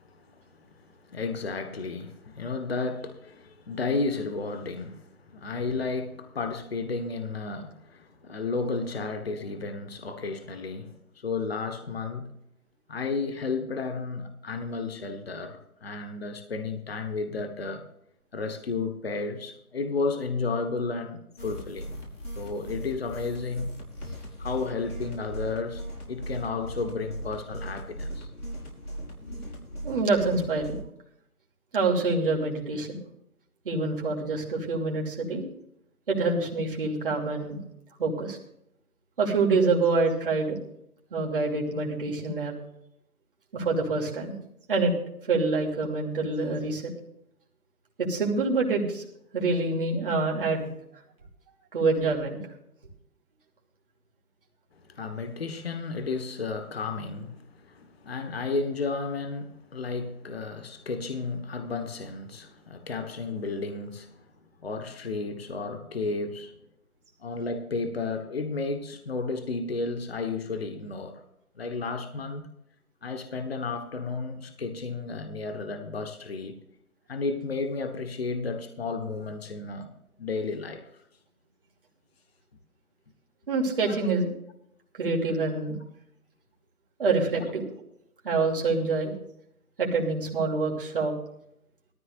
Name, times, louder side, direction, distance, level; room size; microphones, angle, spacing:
voice 1, 0.0-0.7 1.0-12.3 12.9-17.8 18.3-21.9 22.3-23.7 24.4-28.3 29.2-29.5 54.9-64.2 64.6-66.6 67.2-71.2 71.6-72.5 73.0-76.6 77.1-79.9 80.2-80.9 83.9-84.0 87.4-87.5, left 4 dB, 45° left, 1.4 m, -33 dB
sound 1, 21.4-30.8, equal, 80° left, 5.3 m, -38 dB
voice 2, 29.8-30.8 31.7-33.0 33.6-35.4 36.1-37.6 38.0-38.4 39.2-40.6 41.1-42.5 43.5-44.4 44.7-44.9 45.3-46.9 48.0-49.0 49.3-50.7 51.7-52.4 83.5-84.3 84.9-85.7 87.0-87.6 88.2-89.1 89.8-91.1, right 3 dB, 35° right, 2.9 m, -26 dB
18.0 x 14.0 x 2.5 m
figure-of-eight pair, 165°, 44 cm